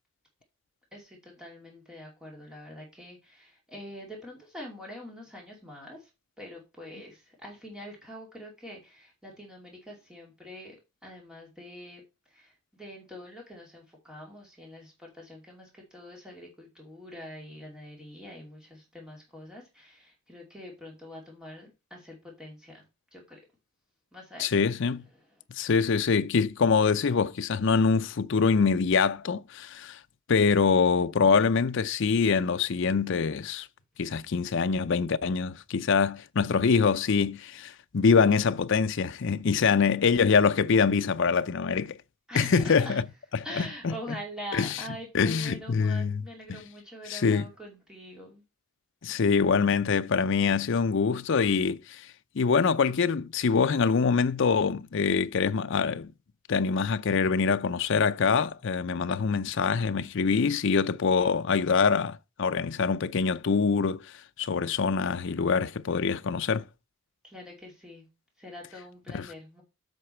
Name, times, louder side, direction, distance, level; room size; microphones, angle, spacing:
voice 1, 0.9-6.1 6.4-10.8 11.0-12.0 12.3-22.8 23.1-23.4 24.1-24.5 42.3-43.0 43.4-48.4 67.2-68.1 68.4-69.6, equal, 5° right, 2.5 m, -44 dB
voice 2, 24.4-25.1 25.5-30.0 30.3-33.7 34.0-42.0 42.3-43.0 43.3-44.0 44.5-44.8 45.1-46.2 46.5-46.6 47.1-47.4 49.0-52.0 52.4-56.1 56.5-64.0 64.4-66.7 69.1-69.3, left 5 dB, 55° left, 0.5 m, -24 dB
8.2 x 5.9 x 4.3 m
head